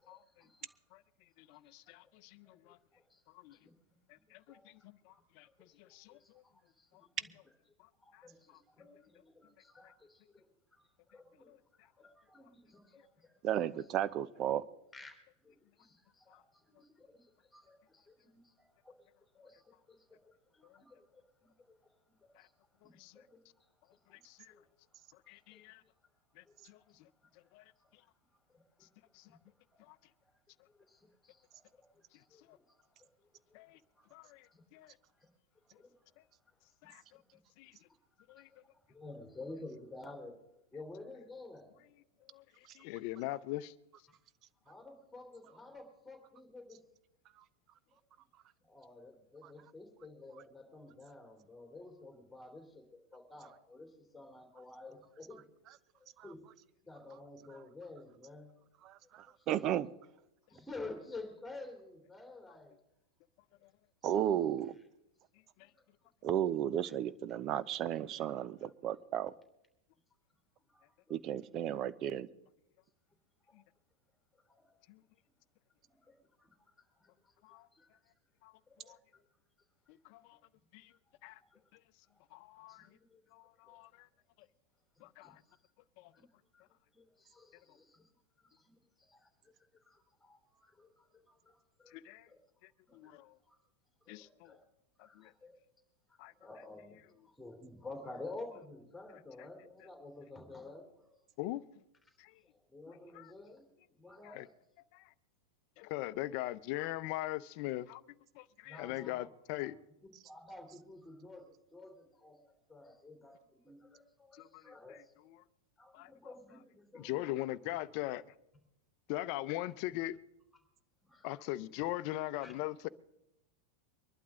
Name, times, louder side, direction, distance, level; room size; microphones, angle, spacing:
voice 1, 0.0-0.8 1.6-1.9 2.6-3.2 3.5-3.8 4.2-7.3 8.0-10.4 10.7-13.6 14.9-25.0 25.2-26.1 26.4-29.8 30.2-30.4 30.6-33.6 33.9-34.1 34.4-34.6 35.1-35.3 35.5-36.6 37.0-37.4 38.2-40.4 40.7-41.8 42.2-42.3 44.6-46.8 48.6-55.4 55.9-56.5 56.9-58.5 59.2-59.5 60.5-62.8 65.6-65.8 66.8-66.9 70.7-71.2 73.4-73.5 74.3-74.7 75.9-78.0 78.7-79.2 80.9-81.6 82.0-82.2 82.7-83.2 83.6-83.8 84.9-85.6 86.1-86.3 86.5-86.6 86.9-88.1 88.4-89.5 89.8-92.4 92.9-93.6 94.0-94.6 95.0-95.6 96.1-101.2 102.1-102.2 102.4-104.5 105.8-106.2 108.6-109.3 109.6-109.7 110.2-115.1 115.8-117.8 121.0-121.5 122.4-122.5, left 2 dB, 5° left, 3.3 m, -53 dB
voice 2, 1.4-2.8 3.3-3.6 4.1-6.4 6.9-7.0 8.1-8.3 11.5-11.6 16.3-16.4 20.6-20.8 23.0-23.2 24.1-24.5 25.3-25.8 26.4-27.1 27.5-27.6 29.1-29.3 29.8-30.0 32.5-32.6 33.5-33.8 34.1-34.9 36.8-37.2 37.6-37.8 38.3-38.5 42.3-42.4 42.7-43.7 63.6-63.7 65.6-65.7 73.5-73.6 74.9-75.0 77.4-77.7 78.4-78.5 78.8-79.0 79.9-80.4 80.7-80.9 81.2-81.4 82.3-82.9 83.3-84.1 85.0-85.4 86.0-86.1 91.9-92.3 92.9-93.4 94.1-94.6 95.1-95.3 96.2-96.3 101.4-101.6 102.2-102.3 103.2-103.3 104.2-104.5 104.9-105.1 105.8-108.0 108.3-109.8 114.4-114.7 115.9-116.1 116.9-118.2 119.1-120.2 121.2-122.9, left 17 dB, 55° left, 0.7 m, -41 dB
voice 3, 13.4-14.6 58.8-59.9 64.0-64.7 66.2-69.3 71.1-72.3, right 11 dB, 40° right, 0.7 m, -34 dB
23.5 x 11.5 x 3.8 m
hypercardioid pair, 95°, 0 cm